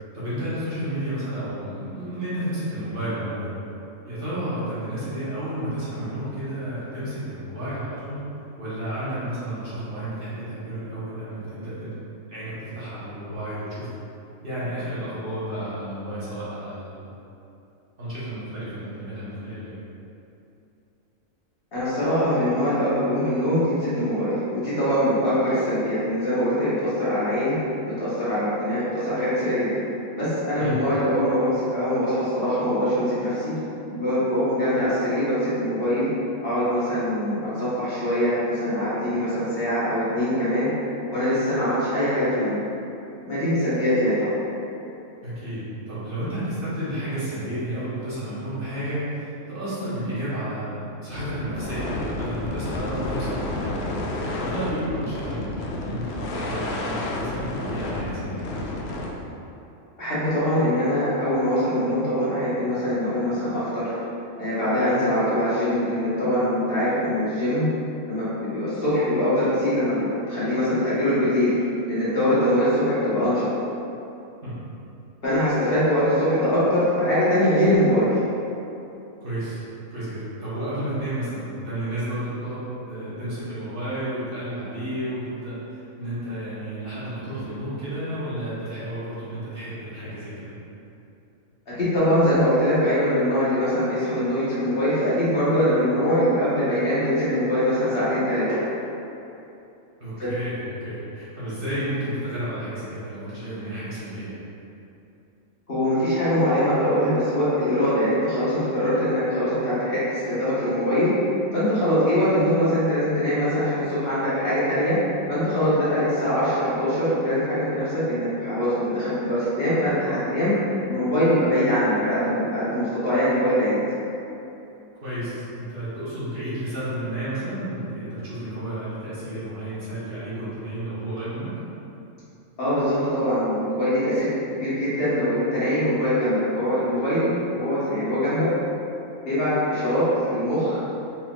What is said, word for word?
طب أنت السوشيال ميديا مثلًا أو اللي أنت تمسك الموبايل عمومًا، يا ترى أنت من الناس اللي هي أول ما تصحى من النوم كده تمسك الموبايل على طول، والّا عندك مثلًا نشاط معيّن بتحب تعمله الأول قبل ما تبدأ تب عينك تفتح على الموبايل وتشوف يعني آخر الأخبار بقى على الموبايل، سواء على الأنشطة المختلفة اللي بتعملها من خلاله؟ أنا الصراحة من النوع اللي أول ما باقوم من النوم تمسك الموبايل، ودي طبعًا من أكبر السلبيات، لإن زي ما قُلت هي بتأثّر على العين، بتأثّر على الدماغ، بتأثّر على حاجات كتيرة جدًا. بس أنا من أيوه. النوع اللي أول ما بامسك أول ما باصحى الصراحة ما باقدرش أمسك نَفْسي، ب باقوم جنبي على السرير بامسك الموبايل، أقعد مثلًا أتصفّح شوية، مثلًا أعدّي لي مثلًا ساعة أو اتنين كمان وأنا لسه ما عملتش أي حاجة في اليوم، ما دي من سلبيات يعني طبعًا. أكيد. طب لو أنت هتستبدل الحاجة السلبية دي أول ما تصحى من النوم بحاجة تأثّر بالإيجاب على صحتك النفسية بدل ما تصحى أول ما تمسك الموبايل، يا ترى إيه الأنشطة اللي ممكن ت تستبدل بيها حاجة زي كده؟ أحب طبعًا إن أنا أول ما باصحى من النوم طبعًا أحب مثلًا إني أقوم مثلًا أفطر، آآ بعدها أنزل على طول على الgym لإن طبعًا أنت عارف إن الgym لمّا ب بيبقى الصبح بيبقى أفضل كتير لمّا بتخلّيه مثلًا بتأجّله لبليل، لإن الدورة الدموية الصبح بتبقى أنشط، إمم. فأنا هاستفاد بوقت الصبح ده أكتر في حاجة تانية غير الموبايل. كويس، كويس جدًا. طب وقبل ما تنام مثلًا، أنت من الناس برضه اللي بتقعد ت تمسك الموبايل وتقلِّب عليه وتبدأ إن أنت يعني لحد ما تروح في النوم كده والّا بتحاول برضه إن أنت تحِد من حاجة زي كده؟ أكيد طبعًا زي ما قُلت لك أيوه، أنا من النوع اللي مثلًا بيصحى من النوم يمسك الموبايل، فأكيد برضه أنا من النوع اللي قبل ما ينام بيمسك الموبايل مثلًا ساعتين، تلاتة. ف أوكي، أوكي. طب إزاي ممكن تتغلب على حاجة زي كده لو أنت شايف إن هي حاجة سلبية؟ هو ما فيش حاجة معيّنة أقدر أقولها، بس هو الإرادة، يعني أنت خلاص أنت قررت إنك خلاص أنت هتحِد استخدامك للموبايل، فأنت خلاص جِه وقت النوم مثلًا أنت لازم تنام مثلًا عشان الصبح عندك حاجة تانية، فأنت خلاص جات عليك الساعة عشرة، حداشر وأنت لازم تعمل في نَفْسك إنك خلاص أنت دخلت دلوقتي تنام، فأنت هتنام والموبايل يبقى بعيد عنك على قد ال على قد المستطاع يعني الموبايل بعيد. كويس. أنت تقصد بعيد لسببٍ ما مثلًا، أنت بتشوف إن هو ليه تأثير معيّن سلبي عليك وأنت نايم لو هو قريب منك؟ آه بالضبط طبعًا، الموبايل ليه تأثير كبير جدًا لو أنت نايم والموبايل جنبك، هو الموبايل وهو س يعني وهو جنبك بيبعت إشارات للمُخ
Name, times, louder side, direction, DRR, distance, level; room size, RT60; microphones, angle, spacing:
voice 1, 0.1-3.5 4.0-8.2 8.6-11.9 12.3-13.9 14.4-17.1 18.0-19.8 30.6-30.8 45.2-54.0 54.4-58.5 74.4-74.5 79.2-79.6 79.9-85.6 86.0-90.5 100.0-104.4 125.0-131.5, right 1 dB, 45° right, -12 dB, 1.2 m, -31 dB
voice 2, 21.7-27.5 27.9-29.8 30.2-33.5 33.9-36.1 36.4-40.7 41.1-42.6 43.3-44.3 60.0-63.9 64.4-67.7 68.1-70.0 70.3-71.5 71.9-73.5 75.2-78.1 91.7-98.6 100.2-100.3 105.7-111.1 111.5-115.0 115.3-120.6 120.9-123.8 132.6-138.5 139.2-140.8, equal, 45° left, -11 dB, 1.3 m, -23 dB
sound 1, 51.1-59.1, left 2 dB, 65° left, 0.7 m, -30 dB
4.2 x 3.8 x 2.4 m, 2.8 s
omnidirectional pair, 1.4 m